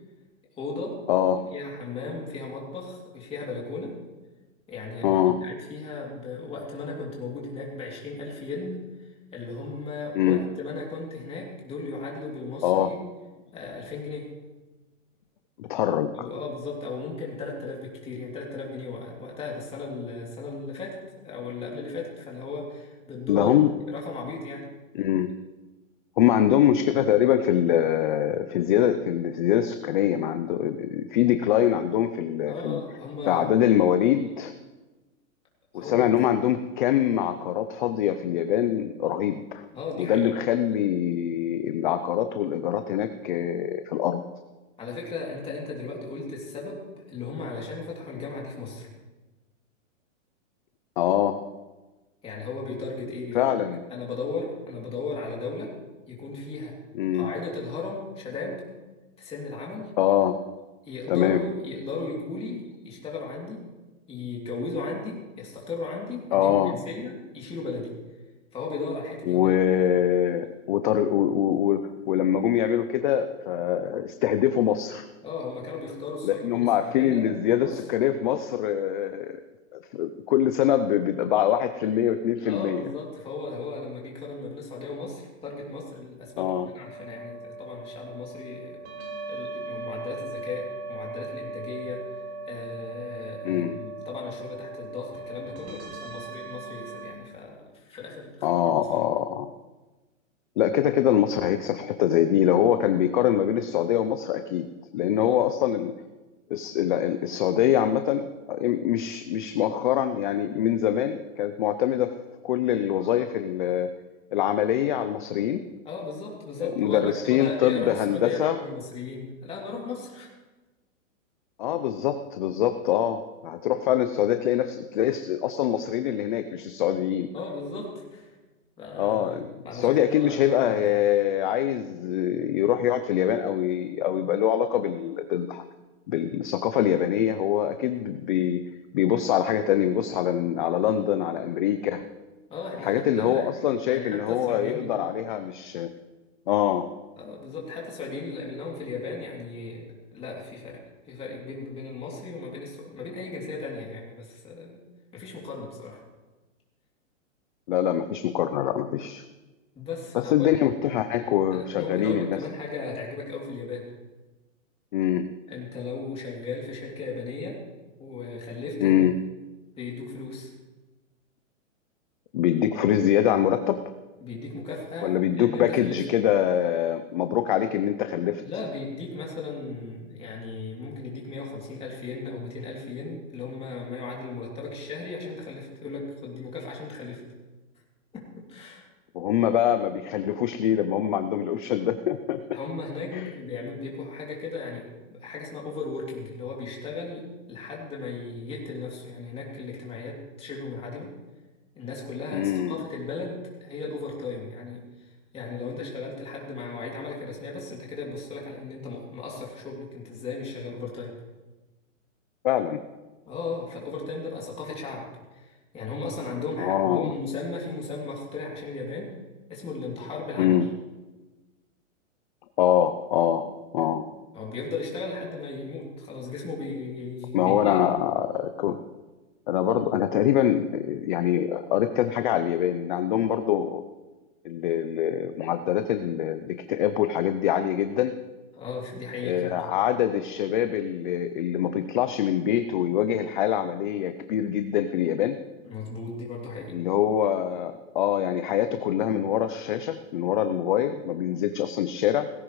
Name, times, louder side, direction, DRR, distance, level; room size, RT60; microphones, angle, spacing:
voice 1, 0.6-1.0 1.5-4.0 4.7-8.8 9.3-13.0 13.5-14.3 16.2-23.5 23.9-24.7 32.5-33.5 35.7-36.2 39.7-40.4 44.8-48.9 52.2-53.6 53.9-55.7 56.1-56.7 57.1-58.6 59.2-60.0 60.8-63.6 64.1-67.9 68.5-69.5 75.2-77.8 82.4-88.8 89.3-98.8 105.2-105.4 105.7-105.8 115.8-120.3 127.3-128.3 128.8-130.9 142.5-145.0 147.2-149.8 150.1-150.8 151.1-154.8 155.1-156.0 159.7-160.5 161.5-163.9 165.5-167.6 168.0-169.0 169.8-170.5 174.2-176.0 178.4-187.2 188.1-188.9 192.5-201.1 201.7-211.1 213.3-215.1 215.3-219.2 219.5-220.6 224.3-227.8 238.5-239.6 245.6-246.8, left 4 dB, 15° left, -2 dB, 2.8 m, -36 dB
voice 2, 1.1-1.5 5.0-5.4 10.1-10.4 12.6-13.0 15.6-16.3 23.3-23.7 24.9-25.4 26.2-32.8 33.2-34.5 35.7-39.7 40.0-44.2 51.0-51.5 53.3-53.8 56.9-57.3 60.0-60.4 61.1-61.4 66.3-66.8 69.3-75.1 76.2-79.4 79.7-82.8 86.4-86.7 93.4-93.8 98.4-99.5 100.6-104.7 104.9-105.9 106.5-112.1 112.4-113.9 114.3-115.6 116.6-118.6 121.6-127.3 129.0-129.5 129.7-135.6 136.1-138.6 138.9-142.0 142.8-145.9 146.5-146.9 157.7-159.2 160.1-162.4 164.9-165.3 168.8-169.1 172.3-173.8 175.0-178.4 189.1-192.4 193.1-193.3 202.3-202.8 212.4-212.8 216.6-217.1 220.4-220.7 222.6-224.1 227.3-228.8 229.5-233.8 234.4-238.1 239.2-245.4 246.7-252.3, left 11 dB, 40° left, 9 dB, 0.6 m, -24 dB
sound 1, 86.8-97.2, right 2 dB, 55° right, 4.8 m, -38 dB
18.0 x 16.0 x 3.2 m, 1.2 s
hypercardioid pair, 155°, 39 cm